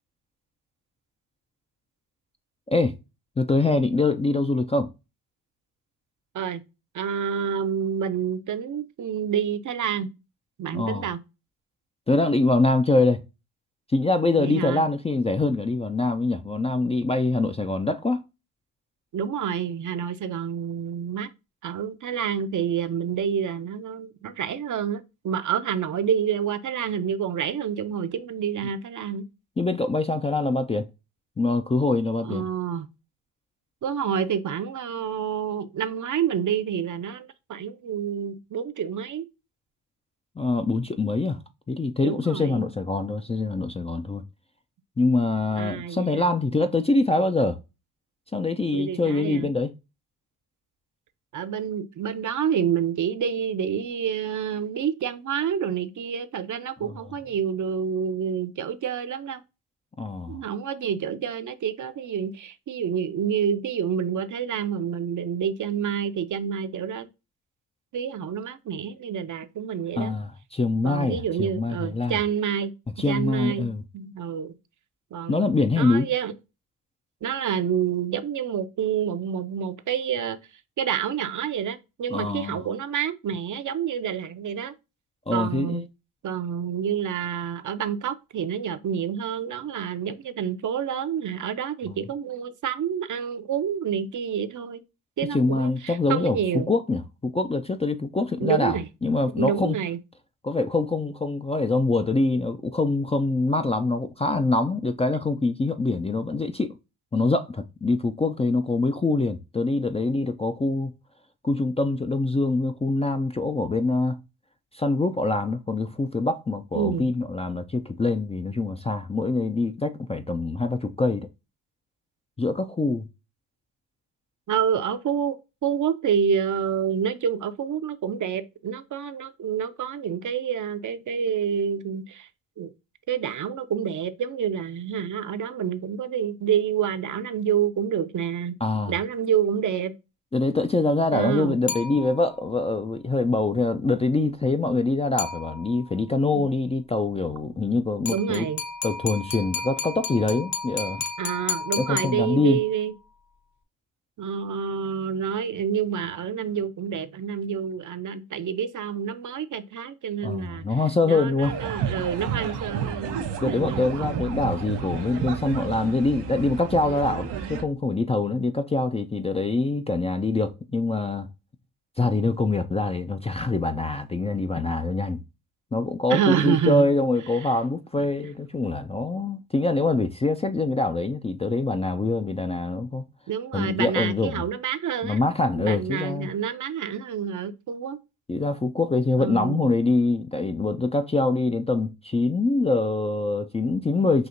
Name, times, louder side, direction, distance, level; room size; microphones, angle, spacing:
voice 1, 3.4-4.9 10.7-11.1 12.1-13.2 13.9-18.2 29.6-30.9 31.4-32.5 40.4-41.4 41.7-44.2 45.0-47.6 48.3-49.7 60.0-60.4 70.0-72.2 73.0-73.8 75.3-76.1 82.1-82.6 85.3-85.8 95.3-99.8 100.4-106.7 107.1-110.9 111.4-114.2 114.7-121.3 122.4-123.1 138.6-138.9 140.3-148.5 148.8-151.0 151.8-152.6 160.2-161.5 163.4-171.3 172.0-175.2 175.7-183.0 183.5-184.4 185.0-186.3 188.3-194.3, left 3 dB, 15° left, 0.4 m, -24 dB
voice 2, 6.9-10.1 10.6-11.2 14.3-14.8 19.1-21.3 21.6-29.3 32.2-32.9 33.8-39.3 42.0-42.7 45.6-46.3 48.7-49.5 51.3-59.4 60.3-67.1 67.9-70.1 70.8-72.7 73.1-73.7 73.9-74.6 75.1-75.5 75.8-76.3 77.2-80.4 80.8-84.7 85.3-85.8 86.2-94.8 95.2-96.7 98.4-98.9 99.4-100.0 116.7-117.1 124.5-125.4 125.6-132.3 132.6-132.7 133.1-138.6 138.9-139.9 141.1-141.6 146.3-146.4 148.1-148.6 151.2-152.9 154.2-160.7 161.1-164.3 176.1-176.9 177.4-177.5 183.3-185.2 185.6-188.0 189.2-189.7, right 8 dB, 50° right, 0.6 m, -28 dB
sound 1, 141.7-142.5 145.2-145.9 148.1-152.7, left 5 dB, 45° left, 0.9 m, -33 dB
sound 2, 161.4-167.6, right 7 dB, 85° right, 0.7 m, -31 dB
5.8 x 2.7 x 2.5 m
supercardioid pair, 55°, 41 cm